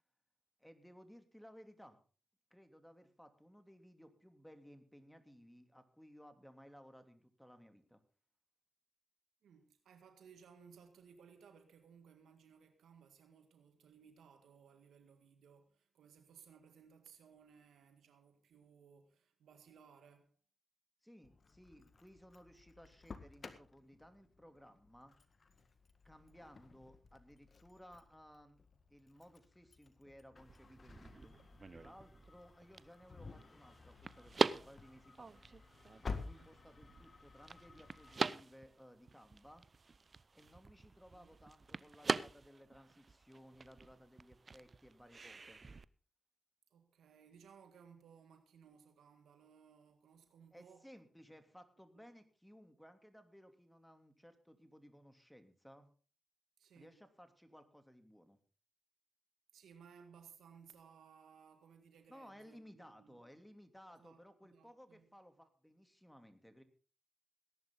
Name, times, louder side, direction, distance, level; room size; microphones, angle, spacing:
voice 1, 0.6-2.0 2.5-8.0 21.0-25.1 26.0-28.6 28.9-31.4 31.7-35.3 36.0-39.7 40.3-45.6 50.5-55.9 56.7-58.4 62.1-66.6, equal, 5° left, 3.0 m, -59 dB
voice 2, 9.4-20.3 26.2-26.4 36.2-36.5 40.8-40.9 41.1-41.3 46.7-50.9 51.9-52.0 56.6-56.9 59.5-63.2 63.9-65.1, right 7 dB, 80° right, 1.9 m, -62 dB
Engine starting, 21.2-38.2, left 4 dB, 55° left, 1.7 m, -53 dB
sound 1, 30.4-45.8, right 4 dB, 50° right, 0.7 m, -43 dB
18.5 x 10.5 x 3.9 m
supercardioid pair, 40°, 0 cm